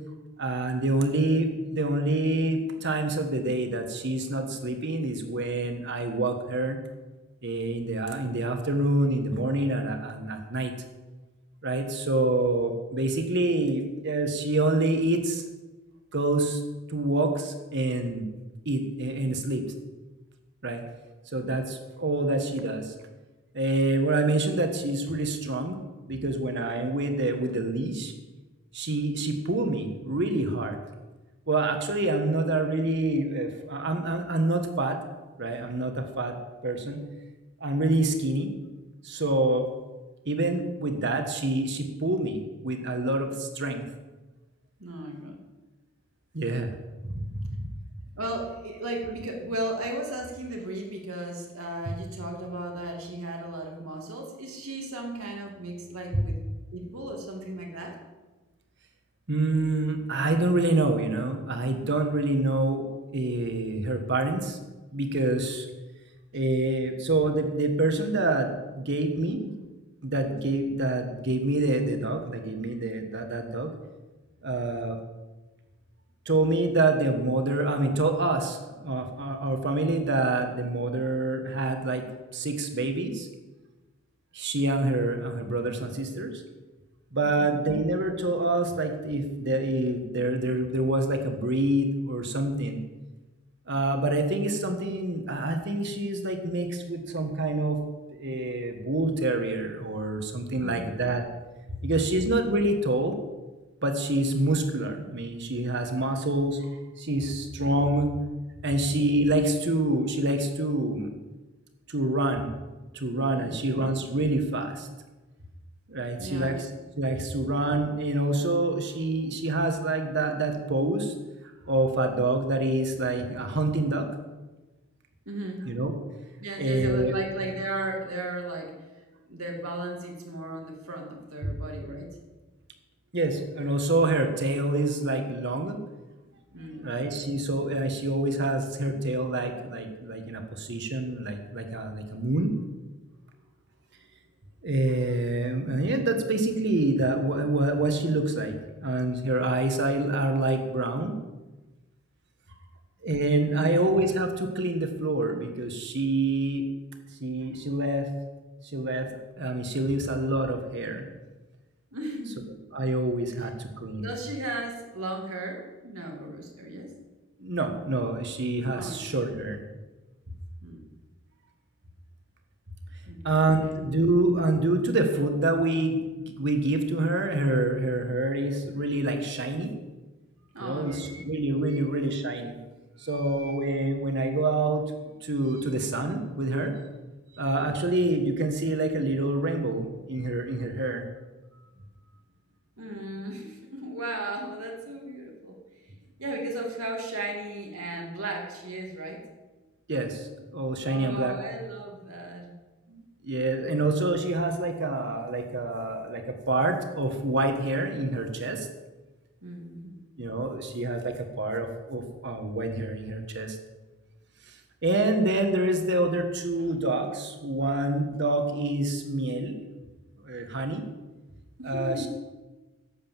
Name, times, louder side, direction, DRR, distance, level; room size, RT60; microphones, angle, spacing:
voice 1, 0.4-6.8 7.4-10.7 11.6-15.4 16.1-16.6 16.9-18.2 18.6-19.6 20.6-20.8 21.3-22.9 23.5-25.8 26.1-28.1 28.7-30.8 31.5-35.0 35.4-36.3 36.6-37.0 37.6-38.5 39.0-39.7 40.2-43.9 46.3-46.7 47.3-47.7 56.1-56.2 59.3-62.9 63.1-64.6 64.9-65.7 66.3-69.5 70.0-73.7 74.4-75.0 76.2-82.0 82.3-83.3 84.3-86.3 87.1-92.8 93.7-97.8 98.1-101.2 101.8-103.1 103.8-106.6 107.0-108.1 108.6-111.1 111.9-112.6 112.9-114.9 115.9-116.7 117.0-121.1 121.7-124.1 125.6-125.9 126.6-127.1 131.4-131.5 133.1-135.8 136.8-142.5 144.6-151.1 153.0-156.6 157.2-158.1 158.7-159.1 159.4-161.0 162.7-164.1 167.4-169.6 173.2-179.7 180.6-182.6 183.0-184.9 185.2-186.7 187.4-191.1 199.9-201.3 202.9-208.7 210.2-213.6 214.8-219.6 220.2-220.8 221.6-222.1, right 2 dB, 55° right, 6 dB, 1.5 m, -27 dB
voice 2, 44.8-45.4 48.2-56.4 56.7-58.0 87.2-87.5 100.5-101.0 101.7-101.8 113.3-113.7 116.1-116.6 125.3-125.6 126.4-129.0 129.3-132.1 136.5-136.9 146.0-146.2 153.5-153.8 161.9-162.5 163.4-163.5 164.0-166.9 168.7-169.1 170.6-170.9 173.0-173.8 180.5-181.2 181.7-181.8 183.0-183.6 185.5-185.7 187.3-187.5 190.1-190.4 191.5-191.7 192.8-195.6 196.2-199.2 200.8-202.5 209.4-210.0 221.6-222.1, right 1 dB, 85° right, 2 dB, 2.4 m, -36 dB
11.5 x 8.0 x 7.3 m, 1.2 s
head